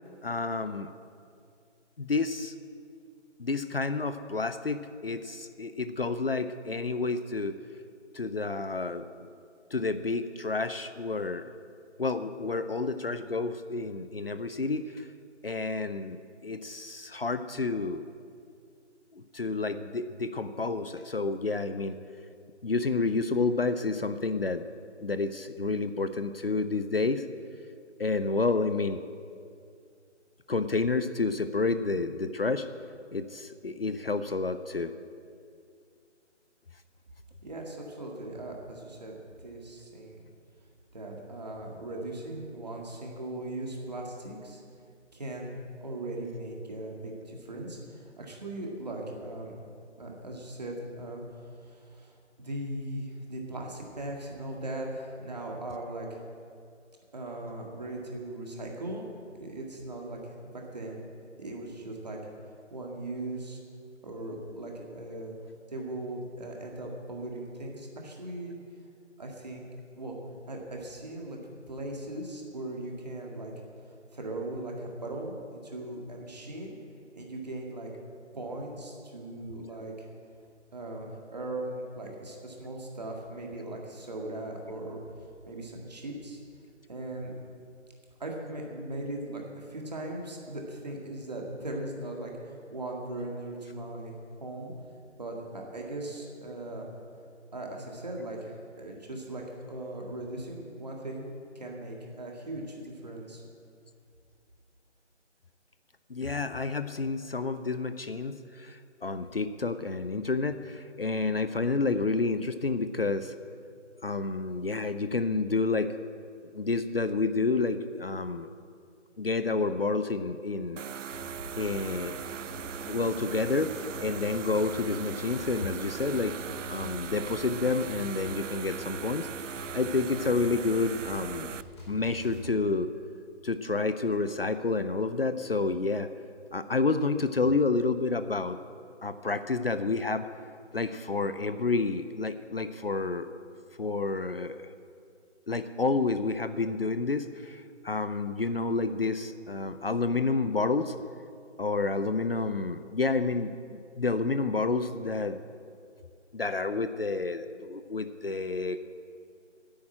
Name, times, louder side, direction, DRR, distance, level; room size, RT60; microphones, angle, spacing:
voice 1, 0.2-0.9 2.0-2.5 3.4-7.6 8.1-9.1 9.7-11.5 12.0-15.1 15.4-18.0 19.1-22.0 22.6-24.7 25.0-27.3 28.0-29.0 30.5-32.7 33.1-34.9 106.1-113.3 114.0-115.9 116.5-118.5 119.2-120.8 121.6-122.2 122.6-123.7 124.0-126.3 126.7-129.3 129.7-131.5 131.9-132.9 133.4-136.1 136.5-138.6 139.0-140.3 140.7-143.3 143.8-144.7 145.5-150.9 151.6-155.4 156.3-158.8, left 3 dB, 55° left, 11 dB, 0.5 m, -29 dB
voice 2, 37.4-40.3 40.9-44.6 45.1-45.6 45.8-49.6 50.0-51.2 51.6-56.2 57.1-59.1 59.4-61.1 61.4-62.2 62.7-63.6 64.0-65.3 65.7-68.5 69.2-69.7 70.0-70.2 70.5-71.4 71.7-73.5 74.1-76.8 77.1-77.9 78.3-80.1 80.7-85.0 85.5-86.4 86.9-87.3 88.2-94.1 94.4-94.7 95.2-96.9 97.5-101.3 101.6-103.4, right 1 dB, 35° right, 0 dB, 1.9 m, -39 dB
sound 1, 120.8-131.6, right 8 dB, 80° right, 0.5 m, -39 dB
sound 2, 121.1-132.4, left 1 dB, 25° left, 2.4 m, -46 dB
10.5 x 8.8 x 8.6 m, 2.4 s
figure-of-eight pair, 175°, 36 cm